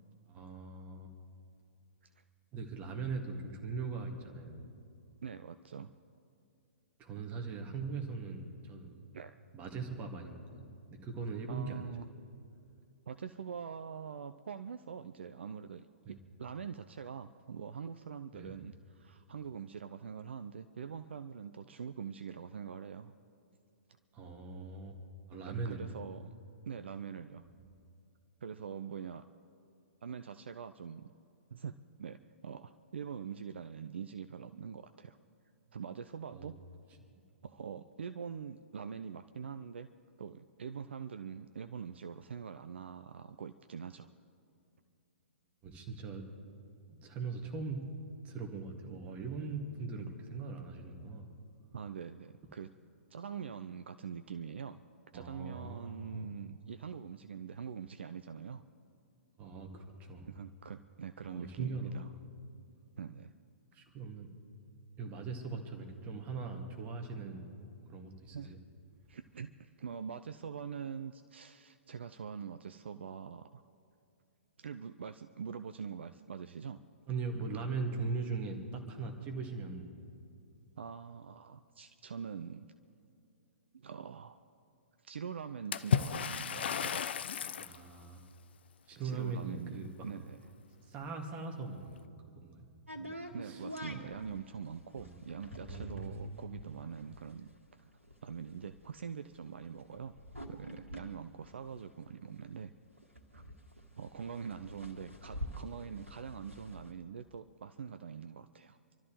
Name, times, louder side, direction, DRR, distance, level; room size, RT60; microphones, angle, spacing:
voice 1, 0.3-1.1 2.5-4.7 7.0-8.9 9.5-11.9 16.0-16.2 18.3-18.6 24.1-25.0 25.3-26.0 36.3-36.5 45.6-46.3 46.9-47.9 48.2-51.3 55.1-56.3 59.4-60.3 61.2-62.0 63.7-64.3 65.0-67.4 67.9-68.6 77.1-79.9 87.6-88.2 88.9-89.9 90.8-92.1 92.3-92.7 93.0-93.1 93.4-93.9 95.0-95.2 95.6-96.4, right 4 dB, 20° right, 3 dB, 2.0 m, -40 dB
voice 2, 5.2-5.9 9.1-9.3 11.5-12.1 13.1-23.1 25.4-26.4 26.6-27.4 28.4-29.2 30.0-31.1 31.5-35.2 35.7-36.6 37.4-39.9 40.2-44.1 51.7-52.7 53.1-54.8 55.1-58.6 60.3-62.1 63.0-63.3 68.3-68.5 69.1-73.6 74.6-76.8 80.8-82.7 83.7-84.4 85.0-87.0 89.0-90.4 93.3-97.5 98.2-100.1 100.5-102.7 103.3-103.4 104.0-108.8, right 7 dB, 60° right, 9 dB, 0.5 m, -44 dB
Water / Splash splatter, 85.7-87.8, left 7 dB, 55° left, 0.5 m, -33 dB
sound 1, 92.9-102.4 102.7-102.8 103.0-106.9, equal, 85° right, 1.9 m, -46 dB
26.5 x 13.0 x 3.2 m, 2.6 s
figure-of-eight pair, 120°, 7 cm